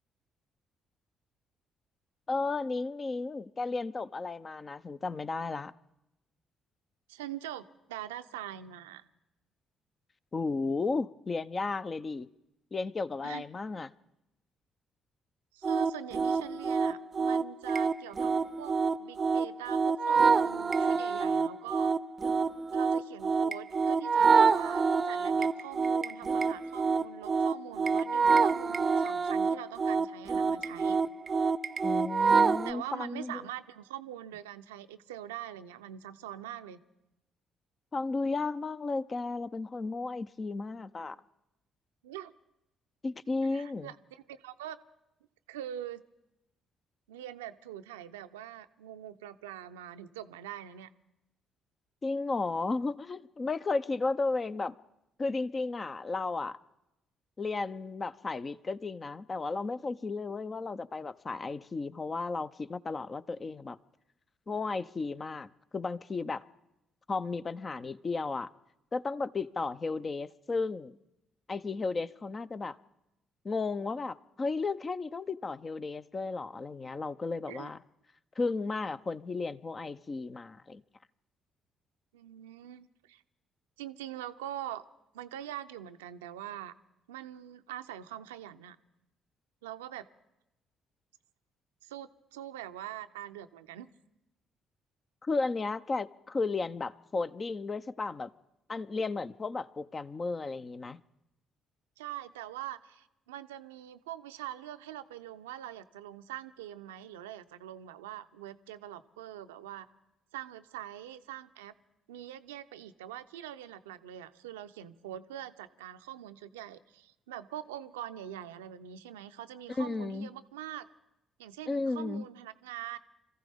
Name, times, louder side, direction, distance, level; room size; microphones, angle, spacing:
voice 1, 2.3-5.7 10.3-12.3 12.7-13.9 31.8-33.4 37.9-41.2 43.0-43.9 52.0-54.8 55.2-56.6 57.4-63.8 64.5-66.4 67.1-68.5 68.9-71.0 71.5-72.8 73.4-77.8 78.4-80.8 95.2-98.3 98.7-101.0 119.8-120.3 121.7-122.3, left 3 dB, 35° left, 0.6 m, -34 dB
voice 2, 7.1-9.0 13.2-13.4 15.5-18.3 18.6-18.7 19.0-21.9 22.7-31.0 32.6-36.8 42.0-42.3 43.5-44.8 45.5-46.0 47.1-50.9 77.5-77.7 82.1-83.2 83.8-84.8 85.1-86.7 87.1-88.8 89.6-90.1 91.8-93.9 102.0-109.9 110.3-111.7 112.1-120.9 121.4-123.0, right 12 dB, 90° right, 0.5 m, -43 dB
sound 1, 15.6-32.7, right 5 dB, 40° right, 0.6 m, -27 dB
26.5 x 14.5 x 3.6 m
hypercardioid pair, 50°, 0 cm